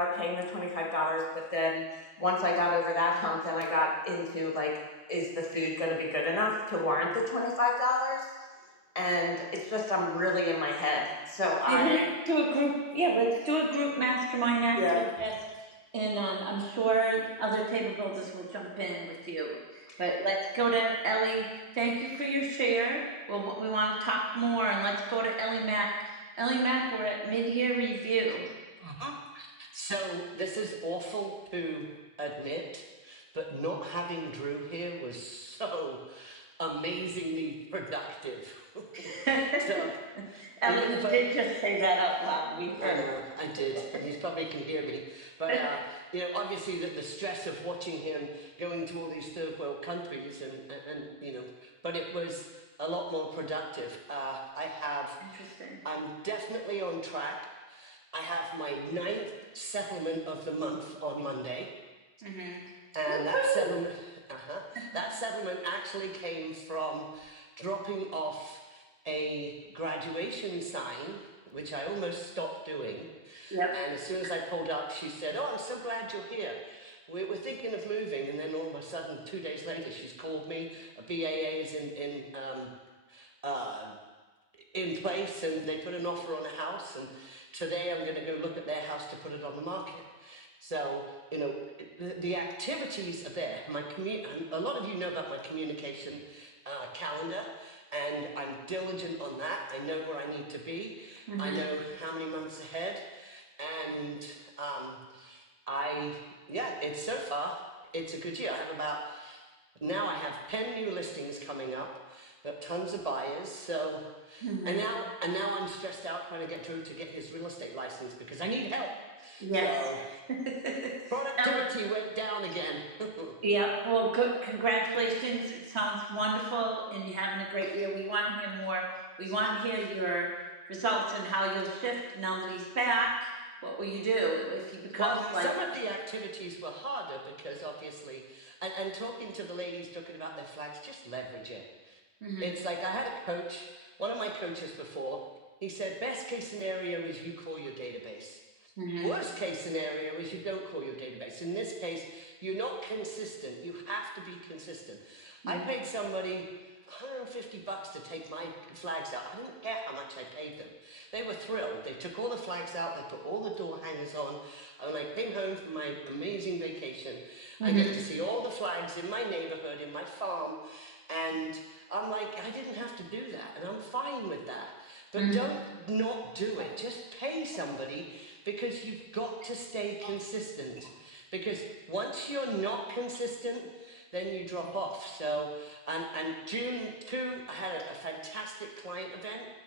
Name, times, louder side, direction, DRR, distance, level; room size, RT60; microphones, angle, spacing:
voice 1, 0.0-1.8 2.2-4.8 5.1-8.3 8.9-12.0 14.8-15.0 20.0-20.1, left 2 dB, 35° left, -2 dB, 1.3 m, -29 dB
voice 2, 11.7-15.3 15.9-21.5 21.7-28.4 38.9-39.7 40.4-43.0 45.5-45.6 55.6-55.8 62.2-62.6 63.1-63.7 73.5-73.7 101.3-101.6 114.4-114.8 119.4-119.7 120.3-121.0 121.4-121.6 123.4-128.9 129.2-130.3 130.7-133.3 133.6-135.5 142.2-142.5 148.8-149.1 155.4-155.6 167.6-167.9 175.2-175.4 180.0-180.1, right 3 dB, 75° right, -1 dB, 1.7 m, -30 dB
voice 3, 28.8-31.9 32.2-39.1 39.3-39.9 40.3-41.2 42.7-45.8 46.1-55.6 55.8-57.4 57.7-61.7 62.9-82.7 83.1-84.0 84.7-91.5 92.0-106.2 106.5-107.6 107.9-109.4 109.8-120.2 121.1-123.3 127.6-127.7 129.3-129.4 135.0-142.0 142.4-145.2 145.6-148.4 149.0-156.4 156.9-189.5, right 2 dB, 40° right, 2 dB, 0.9 m, -36 dB
12.5 x 7.5 x 3.2 m, 1.3 s
omnidirectional pair, 1.1 m